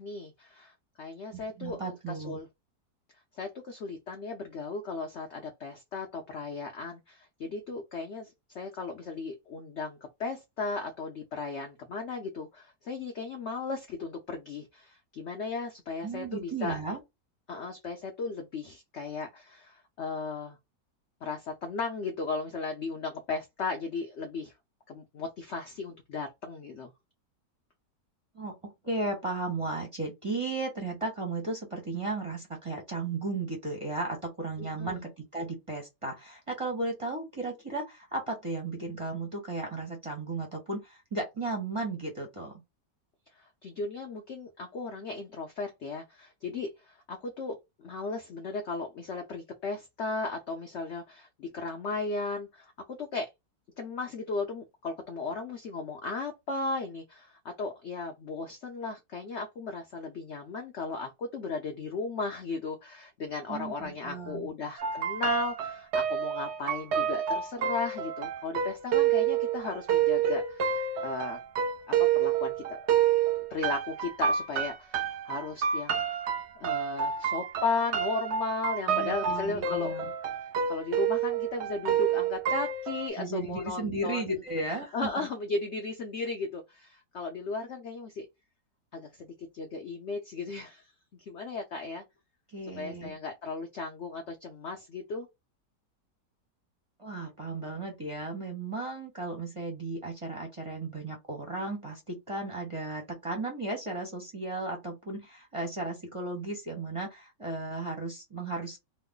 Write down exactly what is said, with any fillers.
Nih, kayaknya saya tuh Kenapa ag tuh? kesul saya tuh kesulitan ya bergaul kalau saat ada pesta atau perayaan. Jadi tuh kayaknya s saya kalau misal diundang ke pesta atau di perayaan ke mana gitu, saya jadi kayaknya males gitu untuk pergi. Gimana ya supaya Oh saya tuh gitu bisa ya? heeh, supaya saya tuh lebih kayak, eee, merasa tenang gitu kalau misalnya diundang ke pesta, jadi lebih ke motivasi untuk dateng gitu. Oh oke paham. Wah jadi ternyata kamu itu sepertinya ngerasa kayak canggung gitu ya atau kurang nyaman Mhm. ketika di pesta. Nah kalau boleh tahu kira-kira apa tuh yang bikin kamu tuh kayak ngerasa canggung ataupun nggak nyaman gitu tuh? Jujurnya mungkin aku orangnya introvert ya. Jadi aku tuh males sebenarnya kalau misalnya pergi ke pesta atau misalnya di keramaian, aku tuh kayak cemas gitu, waduh kalau ketemu orang mesti ngomong apa ini, atau ya bosen lah. Kayaknya aku merasa lebih nyaman kalau aku tuh berada di rumah gitu, dengan Oh orang-orang yang aku paham. udah kenal, aku mau ngapain juga terserah gitu. Kalau di pesta kan kayaknya kita harus menjaga, eee, apa, perlakuan kita perilaku kita supaya harus yang, eee, sopan, normal, yang padahal Iya misalnya kalau iya. kalau di rumah kan kita bisa duduk angkat kaki Bisa atau jadi mau diri sendiri nonton gitu ya? heeh, menjadi diri sendiri gitu. Kalau di luar kan kayaknya mesti agak sedikit jaga image gitu ya. Gimana ya, Kak, ya, supaya Oke. saya nggak terlalu canggung atau cemas gitu? Wah, paham banget ya. Memang kalau misalnya di acara-acara yang banyak orang, pastikan ada tekanan ya secara sosial ataupun, eee, secara psikologis yang mana, eee, harus mengharus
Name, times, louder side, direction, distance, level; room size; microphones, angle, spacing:
voice 1, 0.0-2.5 3.3-16.8 17.5-20.6 21.2-24.5 24.9-26.9 34.6-35.1 43.4-53.3 53.8-71.4 72.0-72.8 73.5-76.0 76.6-79.9 80.7-84.4 84.9-88.3 88.9-92.0 92.8-95.3, left 4 dB, 65° left, 0.7 m, -36 dB
voice 2, 1.3-2.4 16.0-17.0 28.3-42.6 63.5-64.5 78.9-80.1 83.2-85.3 92.5-93.2 97.0-108.8, right 2 dB, 25° right, 0.7 m, -35 dB
sound 1, 64.8-83.1, right 8 dB, 85° right, 0.5 m, -28 dB
3.1 x 2.1 x 3.6 m
omnidirectional pair, 1.9 m